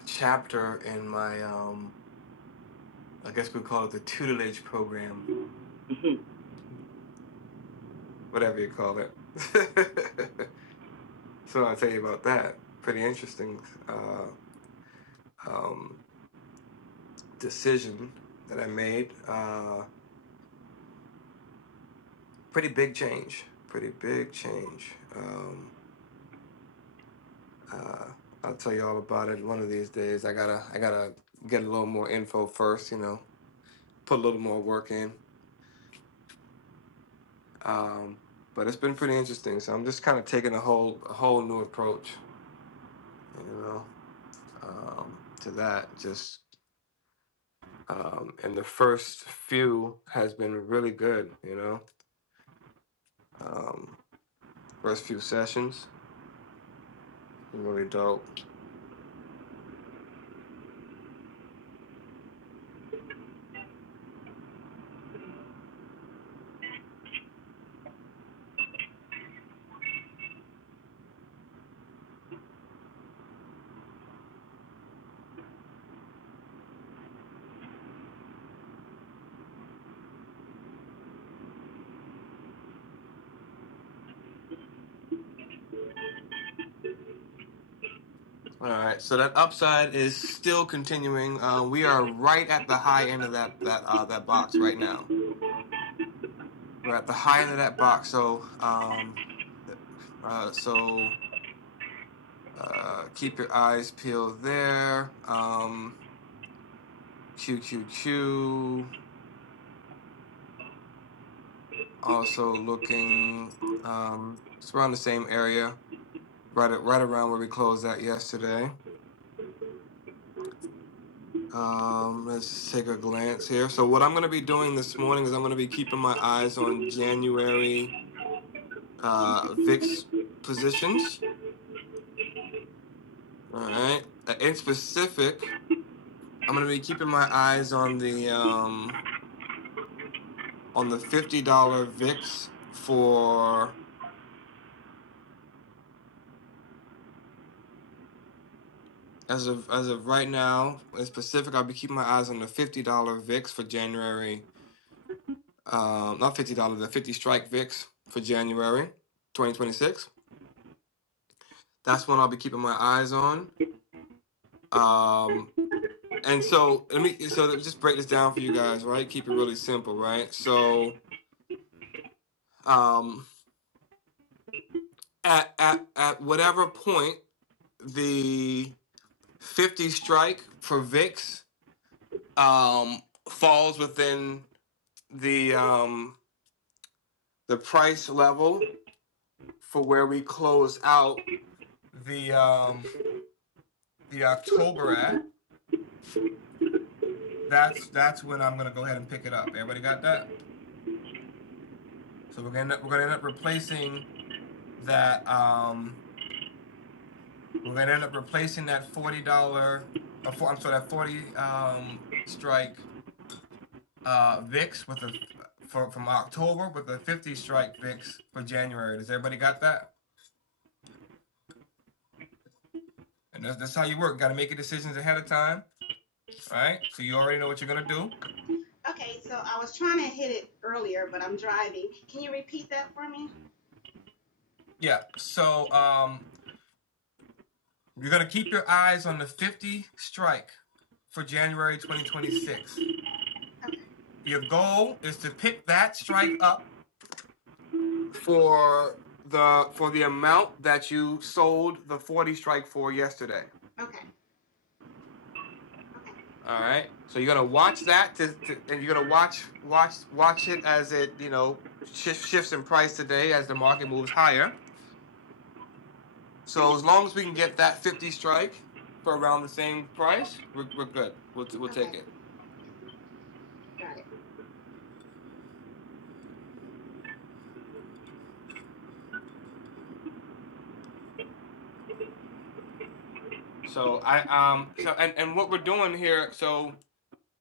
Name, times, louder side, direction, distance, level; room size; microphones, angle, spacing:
voice 1, 0.1-1.9 3.2-5.3 6.7-6.8 8.3-9.1 9.4-10.5 11.5-12.5 12.8-13.6 13.9-14.3 15.4-16.0 17.4-18.1 18.5-19.9 22.5-25.7 27.7-28.2 28.4-31.1 31.4-33.2 34.1-35.2 37.6-38.2 38.6-42.2 43.3-43.9 44.6-46.4 47.9-51.8 53.4-53.9 54.8-55.9 57.5-58.2 88.6-95.0 96.8-99.2 99.7-99.8 100.2-101.1 102.5-105.9 107.4-108.9 112.0-113.5 113.8-115.7 116.6-118.8 121.5-127.9 129.0-130.0 130.4-131.2 133.5-135.5 136.5-138.9 140.7-143.7 149.3-154.4 155.7-158.9 159.3-160.1 161.8-163.5 164.7-165.5 166.2-170.9 172.7-173.2 175.2-177.2 177.8-178.7 179.4-181.4 182.4-183.0 183.3-184.4 185.1-186.1 187.5-188.6 189.7-191.2 191.9-192.9 194.1-195.2 197.5-200.2 202.4-204.0 204.8-205.9 207.6-209.8 210.2-212.0 212.3-212.7 213.3-213.4 214.0-219.9 223.3-225.6 226.4-228.1 234.8-236.2 238.0-240.4 241.1-242.6 244.2-246.6 248.1-249.0 249.2-253.5 256.4-261.6 261.9-264.5 266.5-268.6 269.1-272.0 283.7-286.8, left 6 dB, 75° left, 0.6 m, -26 dB
voice 2, 1.7-3.4 5.1-8.4 10.8-11.6 17.0-17.3 20.8-21.0 25.7-25.8 26.3-26.5 42.4-45.6 47.7-47.8 54.6-54.9 56.1-57.8 58.6-67.2 67.8-70.4 72.3-72.4 72.8-74.3 74.8-88.0 88.4-88.5 91.8-91.9 93.0-93.1 93.4-93.7 94.3-97.5 97.8-98.0 98.9-102.8 103.2-103.5 106.1-107.5 107.9-108.1 108.9-112.4 112.9-113.9 114.5-114.6 117.6-117.8 118.9-119.0 119.4-121.6 122.6-122.7 123.4-123.5 124.6-124.7 125.0-125.1 125.9-126.0 126.6-133.8 135.4-136.6 137.5-137.9 138.4-141.1 142.1-142.9 144.0-145.0 147.0-148.1 149.1-149.2 163.9-164.1 165.3-166.6 167.0-167.4 168.5-169.0 169.3-169.5 170.6-170.7 171.9-172.1 174.5-174.8 182.1-182.2 185.5-185.7 188.6-188.7 189.4-189.5 191.3-191.4 192.9-193.2 194.5-195.2 195.7-197.6 199.4-199.8 200.3-200.4 200.7-202.6 203.5-204.9 206.2-207.8 210.2-210.5 211.3-212.5 213.2-213.6 217.3-217.4 225.8-225.9 226.3-226.4 227.9-228.0 228.5-228.6 241.9-243.8 244.2-244.3 246.2-246.4 247.6-248.3 254.8-256.7 257.7-257.8 258.5-258.6 258.9-259.2 260.4-260.5 263.6-263.8 265.1-266.7 269.0-269.1 270.7-270.8 271.5-271.6 272.3-283.8 284.8-284.9, right 5 dB, 60° right, 0.6 m, -37 dB
voice 3, 228.8-233.3 243.6-243.7 253.8-254.0 256.0-256.1 271.7-271.9 273.8-274.0, left 4 dB, 40° left, 1.0 m, -33 dB
7.3 x 4.1 x 4.8 m
head